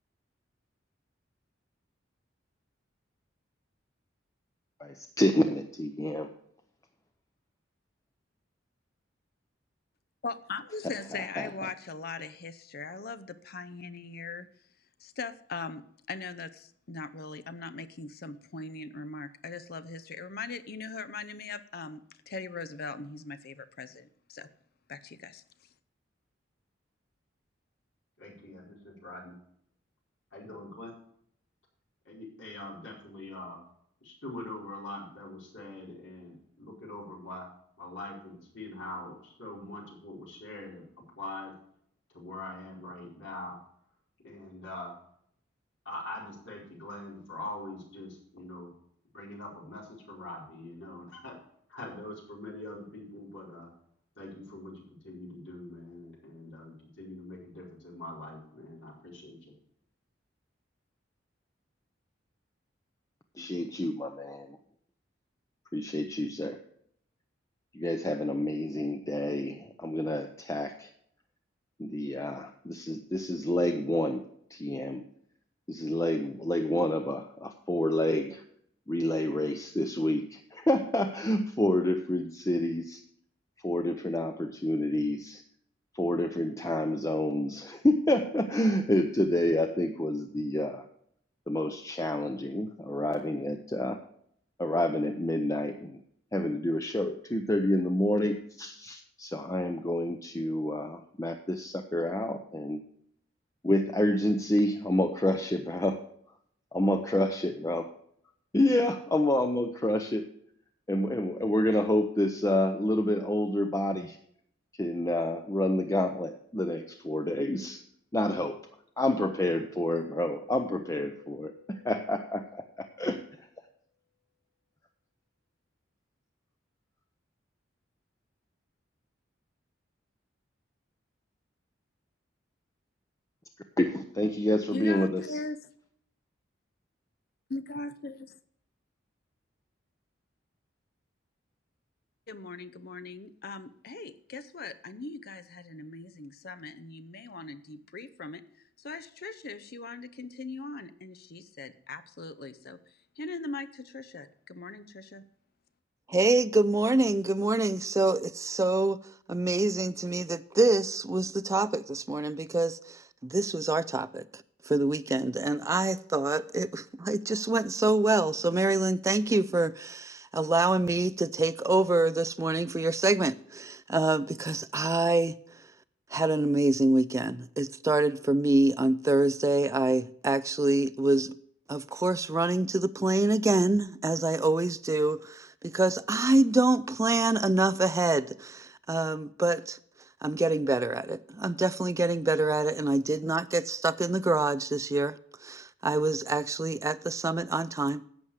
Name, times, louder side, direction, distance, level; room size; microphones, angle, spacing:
voice 1, 4.8-6.3 11.4-11.5 63.4-64.6 65.7-66.6 67.7-70.9 71.8-74.2 74.5-75.0 75.7-78.4 78.9-83.0 83.6-85.4 85.9-90.8 91.5-94.0 94.6-96.0 96.3-102.8 103.6-106.0 106.7-107.9 108.5-110.3 110.9-114.2 114.8-117.8 118.1-118.6 119.0-123.2 133.8-135.4, left 1 dB, 15° left, 0.7 m, -28 dB
voice 2, 10.2-14.5 15.0-22.0 22.3-24.5 24.9-25.4 134.7-135.6 137.5-138.4 142.3-148.4 148.8-152.8 153.2-155.2, left 3 dB, 55° left, 0.7 m, -40 dB
voice 3, 28.2-29.4 30.3-30.9 32.0-33.6 34.0-37.5 37.8-40.8 41.2-41.5 42.1-43.6 44.2-44.9 45.8-48.7 49.1-51.4 51.7-53.7 54.2-59.5, left 2 dB, 80° left, 4.8 m, -43 dB
Mallet percussion, 120.0-123.4, left 10 dB, 40° left, 1.2 m, -54 dB
voice 4, 156.1-159.0 159.3-175.4 176.1-181.3 181.7-189.8 190.2-195.1 195.4-198.0, right 2 dB, 15° right, 0.3 m, -26 dB
11.5 x 8.1 x 4.8 m
head